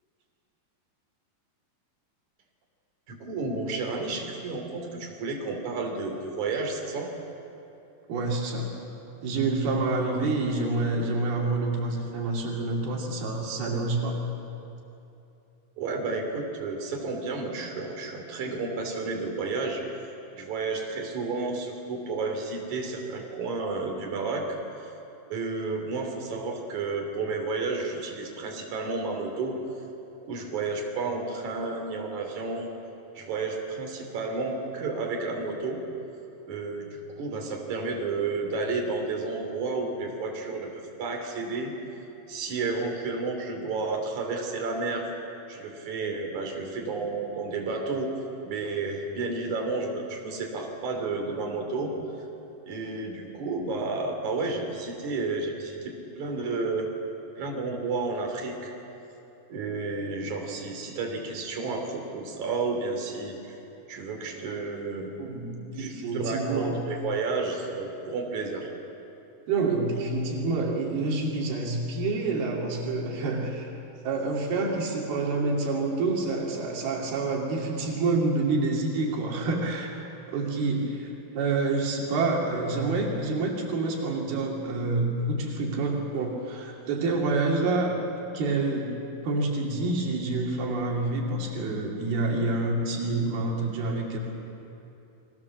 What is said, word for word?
Du coup, mon cher ami, j'ai cru entendre que tu voulais qu'on parle de, de voyage, c'est ça? Ouais, c'est ça. J'ai une femme à arriver et j'aimerais, j'aimerais avoir deux, trois informations venant de toi si ça, si ça dérange pas. Ouais, bah écoute, euh, ça tombe bien, moi je suis un, je suis un très grand passionné de voyage. Je voyage très souvent, surtout pour euh, visiter certains coins euh, du Maroc. Euh, moi, il faut savoir que pour mes voyages, j'utilise principalement ma moto. Du coup, je voyage pas en train ni en avion. Je voyage principalement que avec la moto. Euh, du coup, bah, ça me permet de, d'aller dans des endroits où les voitures ne peuvent pas accéder. Si éventuellement je dois traverser la mer, je le fais, bah, je le fais dans, dans des bateaux, mais bien évidemment, je me, je me sépare pas de, de ma moto. Et du coup, bah, bah ouais, j'ai visité, j'ai visité plein de, plein d'endroits en Afrique. Et genre, si, si tu as des questions à propos de ça, ou bien si tu veux que je te, je te Définitivement. raconte mes voyages, c'est avec grand plaisir. Non, mais définitivement. Et je suis déjà inspiré là parce que un un frère qui ne se sépare jamais de sa moto, ça, ça, ça, ça va définitivement nous donner des idées, quoi. Ok. Euh, je sais pas, euh, j'aimerais, j'aimerais que tu commences par me dire euh, où tu fréquentes. Bon, de tes voyages-là, quel, comme je t'ai dit, j'ai, j'ai une femme à arriver parce que il y a, il y a un petit malentendu avec elle.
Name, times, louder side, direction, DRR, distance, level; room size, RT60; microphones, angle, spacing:
voice 1, 3.1-7.1 15.8-19.8 20.3-24.6 25.3-29.6 30.3-32.7 33.1-35.8 36.5-40.7 41.0-41.7 42.3-45.1 45.5-48.1 48.5-51.9 52.7-56.9 57.4-58.7 59.5-63.5 63.9-65.1 65.8-68.7, right 3 dB, 50° right, 1 dB, 4.4 m, -31 dB
voice 2, 8.1-8.7 9.2-14.2 65.2-66.8 69.5-73.7 74.0-79.9 80.3-87.9 88.3-88.9 89.2-94.2, right 3 dB, 85° right, -1 dB, 4.6 m, -27 dB
30.0 x 22.5 x 7.3 m, 2.9 s
omnidirectional pair, 4.3 m